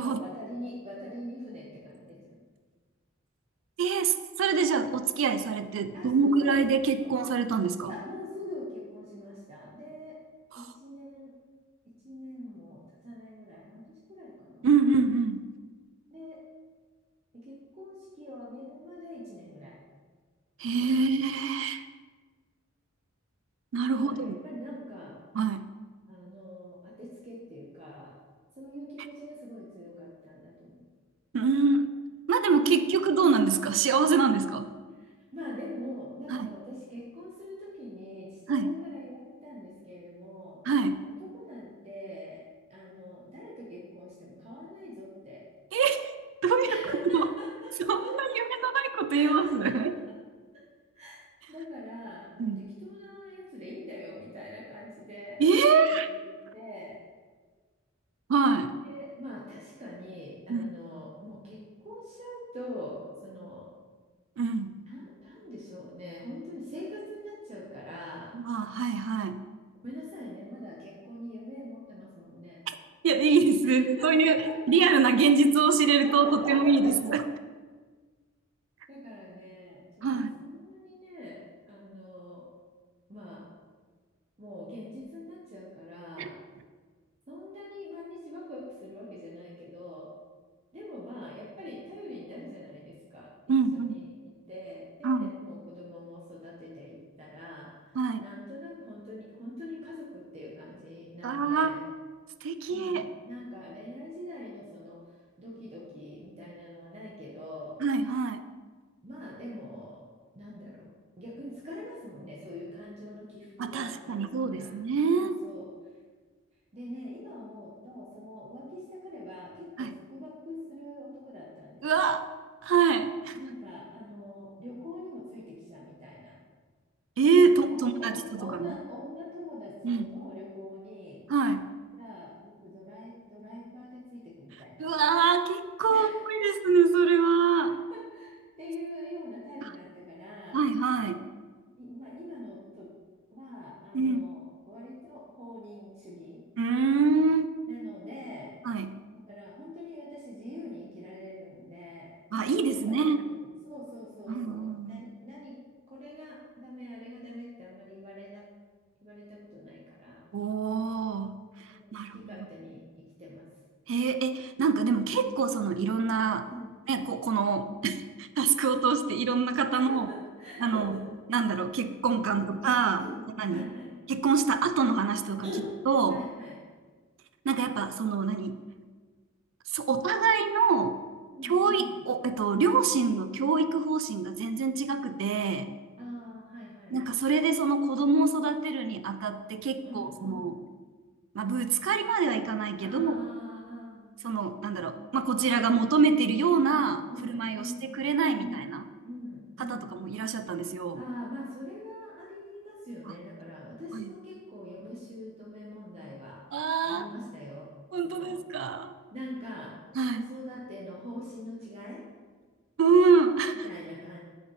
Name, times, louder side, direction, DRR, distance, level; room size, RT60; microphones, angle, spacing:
voice 1, 0.0-2.3 5.9-7.2 7.8-10.2 10.6-11.3 12.0-14.7 16.1-16.4 17.5-19.8 20.9-21.1 24.0-25.2 26.1-28.1 28.6-30.8 32.7-32.8 35.0-40.6 41.2-42.4 42.7-45.4 46.7-48.4 49.1-50.0 50.9-51.2 51.5-55.4 55.9-57.0 58.8-61.6 61.8-63.7 64.8-68.3 69.8-72.6 73.7-75.2 76.0-76.9 78.9-80.1 80.4-81.4 81.6-82.5 83.1-83.5 84.4-86.3 87.3-90.1 90.7-93.3 93.7-97.7 98.2-101.8 102.7-105.0 105.4-107.8 109.0-110.0 110.3-110.9 111.2-114.7 115.2-115.7 116.7-122.0 123.3-126.4 127.5-131.2 131.9-134.9 135.9-136.5 137.5-140.6 141.8-142.9 143.3-146.4 147.7-148.5 149.3-155.6 155.9-158.4 159.0-160.2 161.7-163.5 166.5-166.7 169.7-171.0 172.3-172.6 173.0-173.2 173.5-173.9 175.4-175.7 176.1-176.6 181.3-182.0 186.0-187.0 189.8-190.5 192.8-194.2 196.7-198.0 198.4-198.7 199.0-199.9 200.9-206.4 206.8-207.7 208.0-208.4 209.1-209.7 210.1-212.0 213.6-214.2, left 1 dB, 30° right, -4 dB, 0.8 m, -43 dB
voice 2, 3.8-7.9 10.5-10.6 14.6-15.5 20.6-21.8 23.7-24.4 25.3-25.7 31.3-31.8 32.3-34.7 36.3-36.5 38.5-38.8 40.7-41.0 45.7-46.1 46.4-46.8 47.1-47.3 47.8-49.9 52.4-52.7 55.4-56.1 58.3-58.7 60.5-60.7 64.4-64.8 68.3-69.4 73.0-77.2 80.0-80.4 86.2-86.3 93.5-94.0 95.0-95.3 97.9-98.2 101.2-101.7 102.4-103.1 107.8-108.4 113.6-115.4 119.8-119.9 121.8-122.2 122.6-123.4 127.2-128.8 129.8-130.2 131.3-131.7 134.8-137.8 140.5-141.2 143.9-144.2 146.6-147.5 148.6-149.0 152.3-153.2 154.3-155.1 160.3-161.4 161.9-162.5 163.9-166.5 166.9-170.1 170.6-171.0 171.3-173.0 173.4-173.7 174.1-175.5 175.9-176.3 177.5-178.6 179.7-181.0 181.4-185.7 186.9-190.6 191.3-193.2 194.2-198.8 199.6-201.0 203.9-204.1 206.5-207.1 207.9-208.9 209.9-210.3 212.8-213.7, right 5 dB, 65° right, 11 dB, 0.3 m, -25 dB
5.7 x 5.7 x 3.1 m, 1.4 s
head